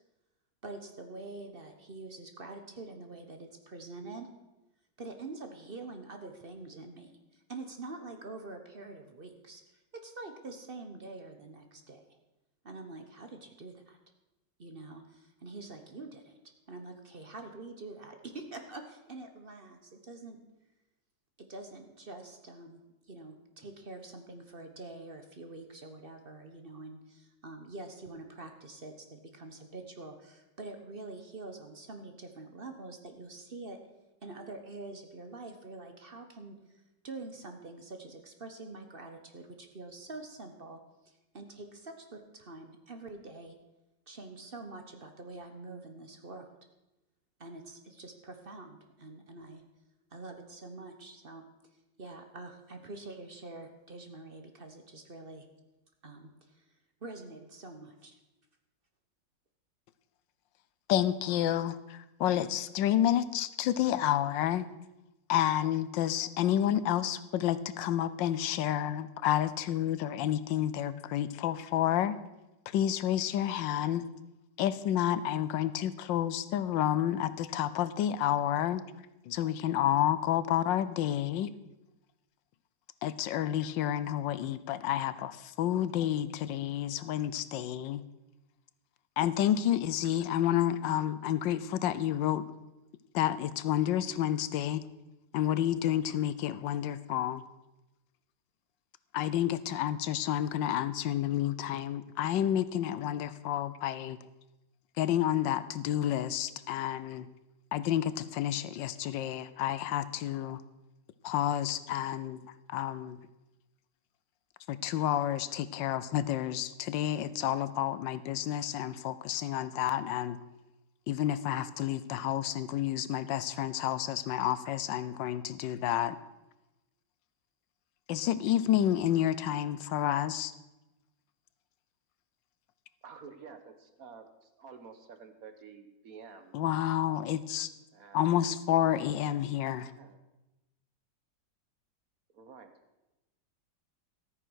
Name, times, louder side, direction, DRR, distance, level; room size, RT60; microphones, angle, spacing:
voice 1, 0.6-4.3 5.0-9.6 9.9-12.0 12.6-14.0 14.6-16.3 16.7-20.4 21.4-22.8 23.1-33.8 34.2-40.8 41.0-43.6 44.1-46.5 47.4-49.6 50.1-51.4 52.0-55.5 56.0-56.7 57.0-58.2, right 2 dB, 35° right, 5 dB, 1.1 m, -46 dB
voice 2, 60.9-64.7 65.3-72.2 72.7-74.0 74.6-78.8 79.2-81.5 83.0-88.0 89.2-92.4 93.1-94.8 95.3-97.4 99.1-104.2 105.0-107.3 107.7-110.6 111.2-112.4 112.7-113.2 114.7-120.4 121.1-126.2 128.1-130.5 136.5-137.7 138.1-139.9, left 11 dB, 85° left, 15 dB, 1.4 m, -30 dB
voice 3, 133.0-136.6 137.9-138.6 140.0-140.2 142.3-142.7, right 6 dB, 55° right, 8 dB, 1.3 m, -50 dB
13.5 x 9.0 x 6.3 m, 0.98 s
omnidirectional pair, 2.0 m